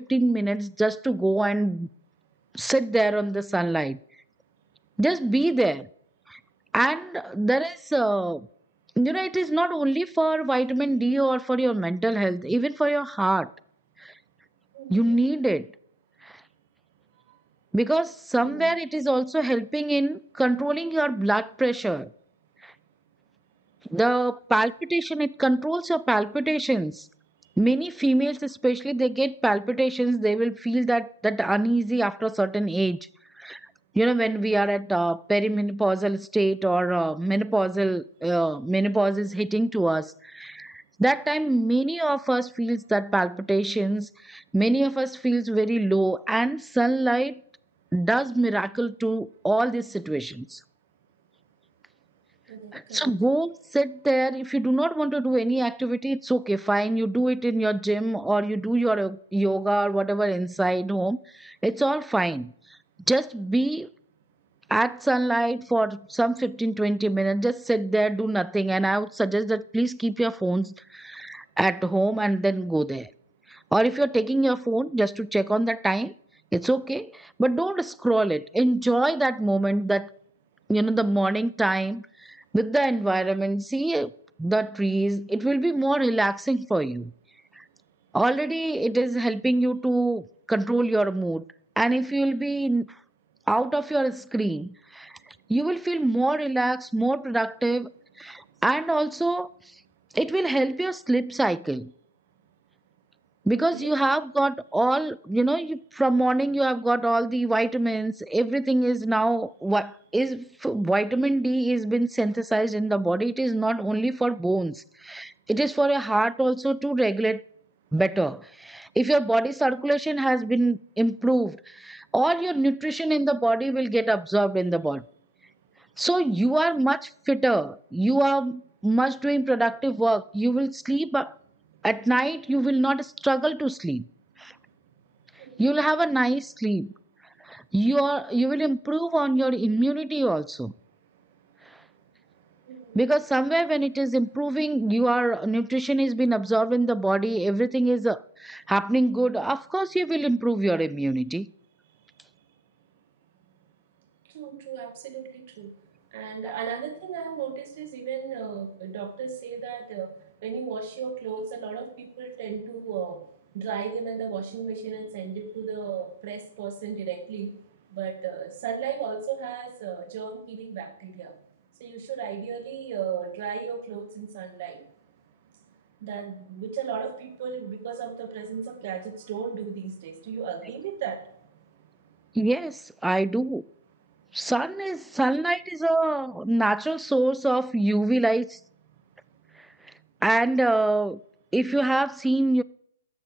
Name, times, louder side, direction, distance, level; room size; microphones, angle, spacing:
voice 1, 0.0-1.9 2.5-4.0 5.0-5.9 6.3-6.4 6.7-8.5 9.0-13.5 14.0-14.1 14.9-15.7 16.2-16.3 17.7-22.1 22.6-22.7 23.9-27.0 27.6-33.0 33.4-33.6 33.9-47.4 47.9-50.6 52.7-62.5 63.1-63.9 64.7-73.1 73.5-76.1 76.5-80.1 80.7-84.1 84.4-87.1 87.6-87.7 88.1-91.4 91.8-92.9 93.5-95.1 95.5-97.9 98.2-99.5 100.1-101.9 103.5-117.4 117.9-125.0 126.0-131.3 131.8-134.0 134.4-134.5 135.6-136.9 137.5-140.7 142.9-151.5 182.4-183.6 184.3-188.6 190.2-191.2 191.5-192.6, right 2 dB, 5° right, 0.3 m, -24 dB
voice 2, 14.7-15.2 18.4-18.8 39.1-39.4 52.5-53.3 103.5-103.9 116.0-116.1 135.4-135.7 142.7-143.1 154.3-155.7 156.1-160.1 160.4-163.2 163.5-167.5 167.9-171.3 171.8-174.9 176.0-181.2, right 7 dB, 50° right, 2.2 m, -34 dB
12.5 x 7.4 x 5.1 m
hypercardioid pair, 145°, 0 cm